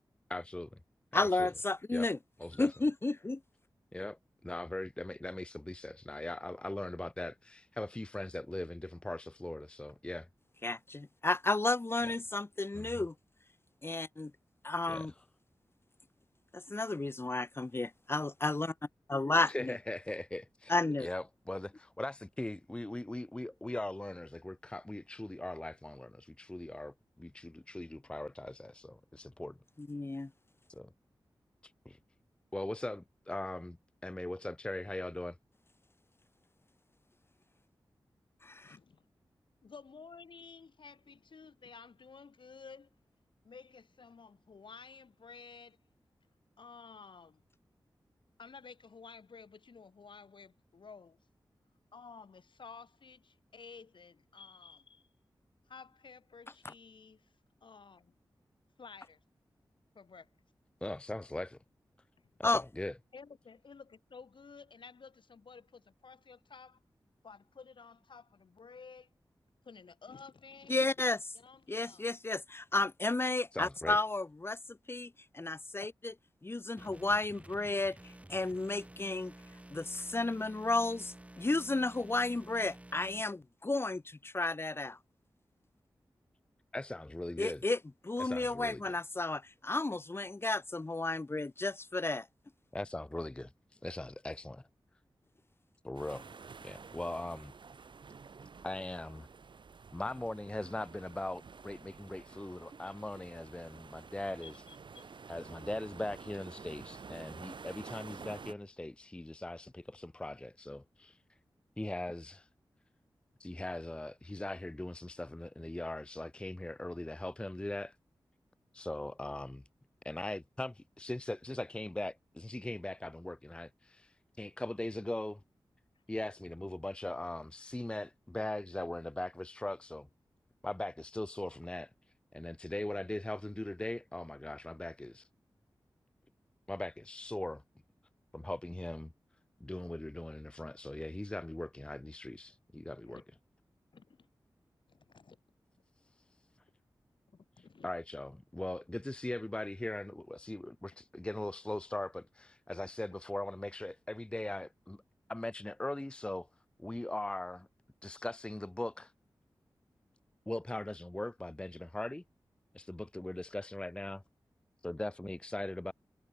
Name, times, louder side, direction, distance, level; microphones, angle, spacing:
voice 1, 0.3-0.8 1.1-1.5 1.9-2.1 2.4-2.7 3.9-10.3 12.0-12.1 12.7-12.9 14.9-15.1 19.5-20.7 21.0-29.6 30.7-30.9 31.6-32.0 32.5-33.8 34.0-35.4 60.8-61.6 62.4-62.9 73.5-74.0 86.7-87.6 88.2-88.9 92.7-94.7 95.8-96.3 96.6-97.5 98.6-99.3 99.9-104.6 105.3-111.2 111.8-112.5 113.4-118.0 118.7-119.6 120.0-125.4 126.1-130.1 130.6-131.9 132.3-135.3 136.7-137.6 138.3-139.1 139.6-143.2 147.8-155.0 155.3-156.5 156.8-157.7 158.0-159.1 160.5-162.2 162.7-164.2 164.8-165.9, left 1 dB, 10° left, 0.5 m, -40 dB
voice 2, 1.1-2.2 2.6-3.4 10.6-13.1 13.8-14.3 14.6-15.1 16.5-18.7 19.1-19.7 20.7-21.1 29.8-30.3 38.4-38.8 62.4-62.6 70.7-71.2 71.7-74.6 74.9-76.1 76.4-78.0 78.3-79.3 79.7-85.0 87.4-87.8 88.0-92.3, left 2 dB, 30° left, 0.8 m, -32 dB
voice 3, 38.6-39.0 39.6-42.9 43.4-45.8 46.6-47.4 48.4-51.2 51.9-55.1 55.7-57.3 57.6-58.1 58.8-59.2 59.9-60.3 63.1-66.8 67.2-69.1 69.6-70.9 71.3-72.1 104.4-105.1 143.1-143.2 143.9-144.3 144.9-145.4 147.3-147.9, left 5 dB, 75° left, 4.8 m, -53 dB
sound 1, 76.8-83.2, right 1 dB, 15° right, 3.8 m, -52 dB
sound 2, 95.9-108.5, right 5 dB, 70° right, 2.4 m, -51 dB
cardioid pair, 60°, 8 cm